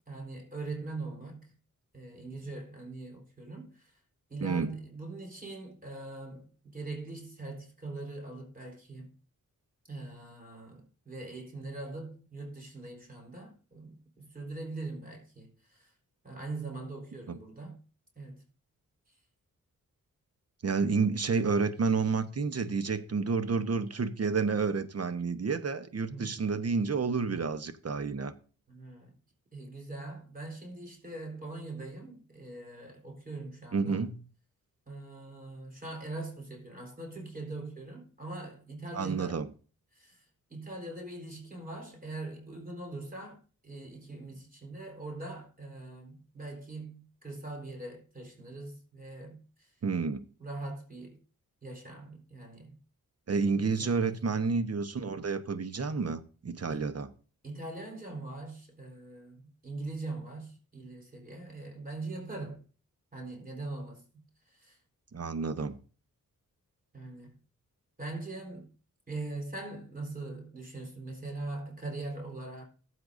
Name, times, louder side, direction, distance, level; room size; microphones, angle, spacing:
voice 1, 0.1-1.5 1.9-4.0 4.3-9.1 9.9-15.9 16.2-17.8 18.2-18.4 19.1-19.2 26.1-26.3 28.7-29.2 29.5-34.0 34.9-39.4 39.9-40.2 40.5-49.8 50.4-51.2 51.6-52.8 53.4-54.1 56.7-56.9 57.4-62.7 63.1-64.1 64.5-64.8 66.9-67.4 68.0-68.7 69.1-72.6, right 2 dB, 25° right, 4.0 m, -42 dB
voice 2, 20.6-28.3 33.7-34.2 38.9-39.5 49.8-50.3 53.3-57.1 65.1-65.8, right 4 dB, 45° right, 1.1 m, -30 dB
14.5 x 8.0 x 2.7 m
cardioid pair, 50°, 35 cm